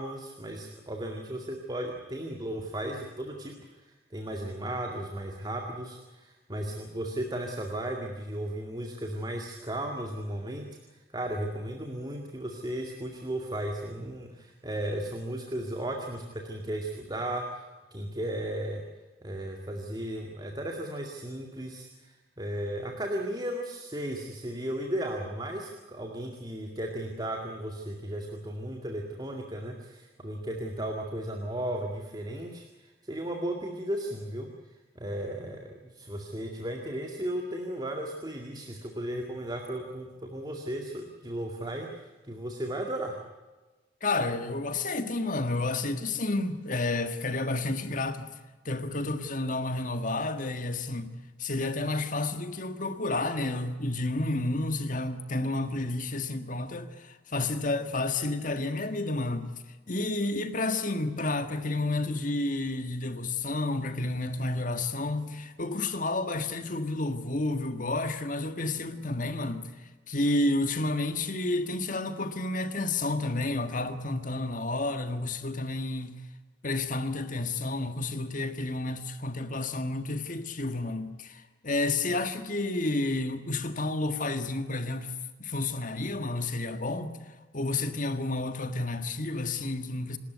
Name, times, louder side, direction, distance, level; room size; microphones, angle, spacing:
voice 1, 0.0-18.8 19.2-43.2, right 1 dB, 25° right, 2.2 m, -35 dB
voice 2, 44.0-48.3 48.6-51.1 51.4-59.5 59.9-69.6 70.1-76.2 76.6-85.1 85.4-87.2 87.5-90.2, left 2 dB, 45° left, 1.7 m, -30 dB
27.5 x 13.0 x 9.4 m
head